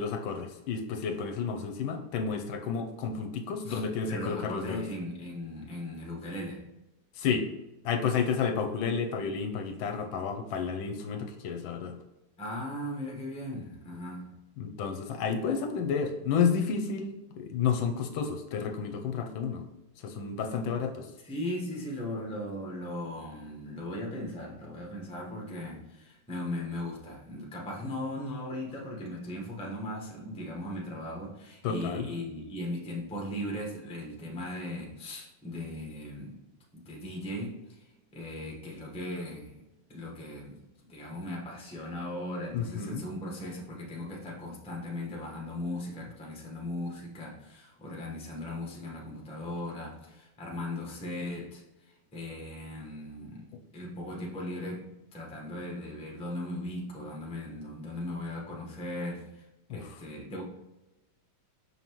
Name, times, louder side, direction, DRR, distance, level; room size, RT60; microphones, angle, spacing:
voice 1, 0.0-4.8 7.2-7.4 7.8-11.9 14.6-19.6 20.0-21.1 31.6-32.0 42.5-43.0 59.7-60.0, left 6 dB, 75° left, 5 dB, 1.3 m, -31 dB
voice 2, 3.6-6.6 12.4-14.3 21.2-36.3 36.7-39.6 39.9-40.6 40.9-53.5 53.7-54.8 55.1-60.4, left 1 dB, 5° left, -2 dB, 0.7 m, -38 dB
5.7 x 5.6 x 3.0 m, 1.0 s
omnidirectional pair, 2.3 m